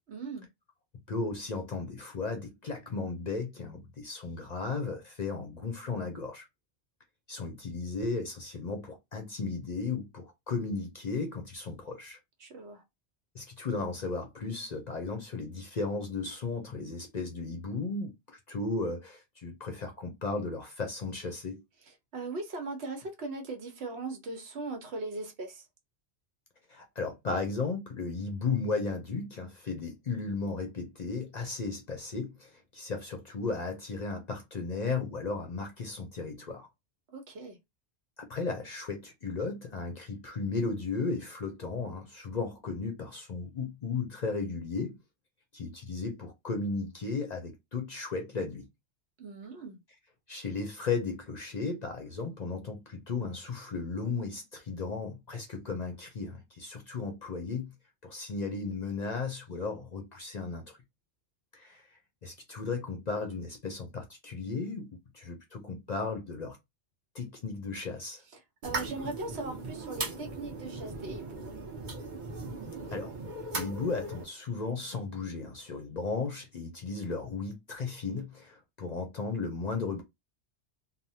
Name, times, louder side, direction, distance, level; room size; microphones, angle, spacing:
voice 1, 0.1-0.5 12.4-12.8 21.8-25.7 37.1-37.6 49.2-49.8 68.3-71.6, right 3 dB, 70° right, 1.1 m, -39 dB
voice 2, 1.1-6.5 7.3-12.2 13.3-21.6 26.7-36.7 38.2-45.0 45.5-48.7 50.3-57.7 58.0-60.8 61.5-64.9 65.1-66.6 67.1-68.2 72.9-73.1 73.5-80.0, left 4 dB, 50° left, 0.6 m, -35 dB
sound 1, 68.6-74.2, right 3 dB, 45° right, 0.9 m, -38 dB
3.3 x 2.1 x 2.6 m
omnidirectional pair, 1.2 m